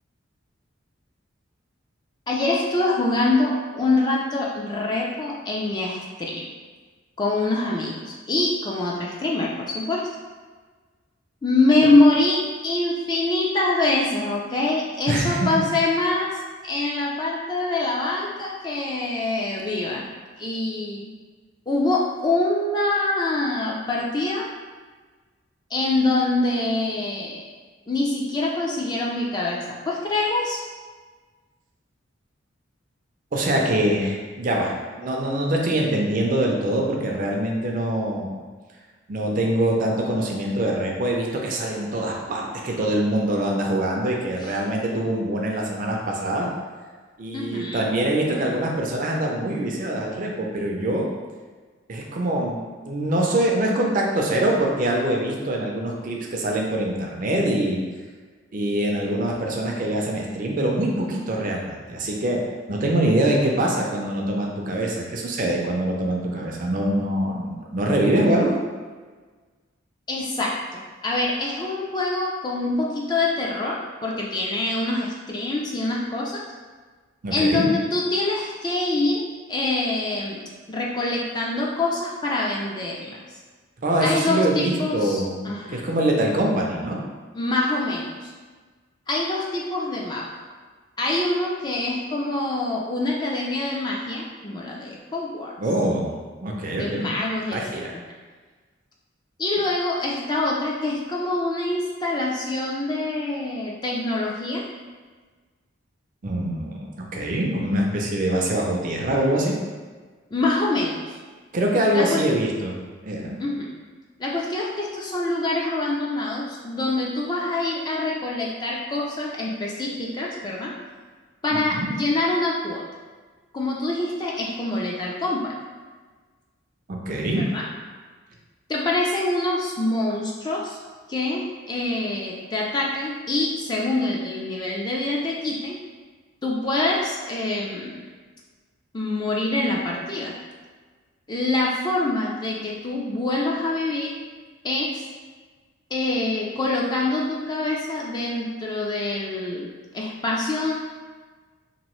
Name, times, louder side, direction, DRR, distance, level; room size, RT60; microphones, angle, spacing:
voice 1, 2.3-6.4 7.2-10.1 11.4-16.3 16.6-20.1 20.4-21.1 21.7-24.5 25.7-27.4 27.9-30.6 44.4-44.5 47.3-47.9 70.1-73.8 74.0-76.4 77.3-79.2 79.5-80.4 80.7-83.4 84.0-85.8 87.4-88.3 89.1-90.3 91.0-95.5 96.7-97.6 97.9-98.0 99.4-104.6 110.3-111.2 111.9-112.2 113.4-113.7 114.2-120.7 121.4-122.8 123.5-125.5 127.4-127.6 128.7-130.8 131.1-135.8 136.4-138.0 138.9-140.3 141.3-144.1 144.6-145.0 145.9-150.7, left 2 dB, 20° left, -3 dB, 0.3 m, -25 dB
voice 2, 15.1-15.7 33.3-38.4 39.1-46.5 47.2-51.1 51.9-52.6 52.9-57.8 58.5-62.4 62.7-68.5 77.2-77.7 83.8-85.4 85.7-87.0 95.6-97.1 97.5-97.9 106.2-109.5 111.5-112.8 113.0-113.4 121.5-121.9 126.9-127.4, right 1 dB, 40° right, 0 dB, 0.4 m, -24 dB
2.9 x 2.6 x 3.0 m, 1.4 s
head